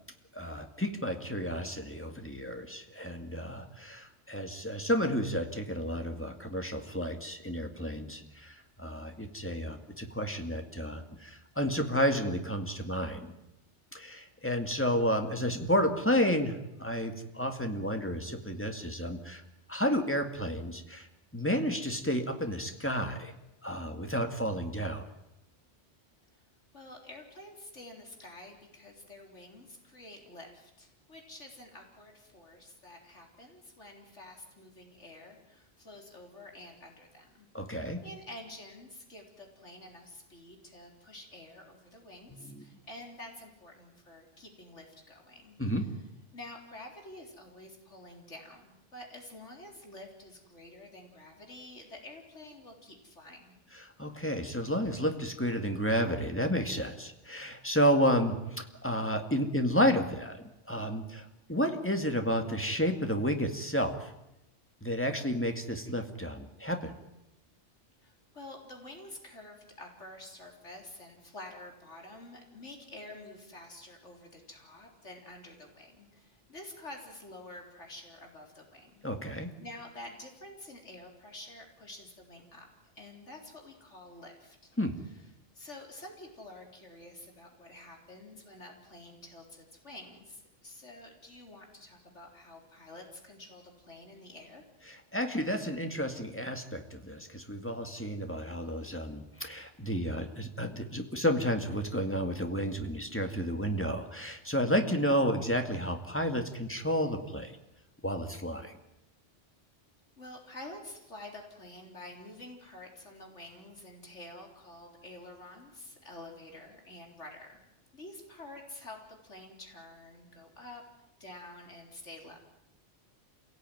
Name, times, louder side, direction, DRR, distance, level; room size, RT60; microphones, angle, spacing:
voice 1, 0.3-13.3 13.9-19.4 19.7-21.1 21.3-23.3 23.6-25.1 37.5-38.0 42.3-42.6 45.6-45.9 53.7-64.1 64.8-66.9 79.0-79.5 84.8-84.9 94.9-107.6 108.0-108.7, equal, 10° left, 5 dB, 2.2 m, -31 dB
voice 2, 26.7-45.9 46.3-53.6 68.0-82.7 83.0-84.7 85.5-94.6 110.2-117.6 117.9-120.8 121.2-122.4, left 1 dB, 80° left, 2 dB, 4.1 m, -49 dB
27.0 x 17.0 x 9.3 m, 0.89 s
omnidirectional pair, 1.2 m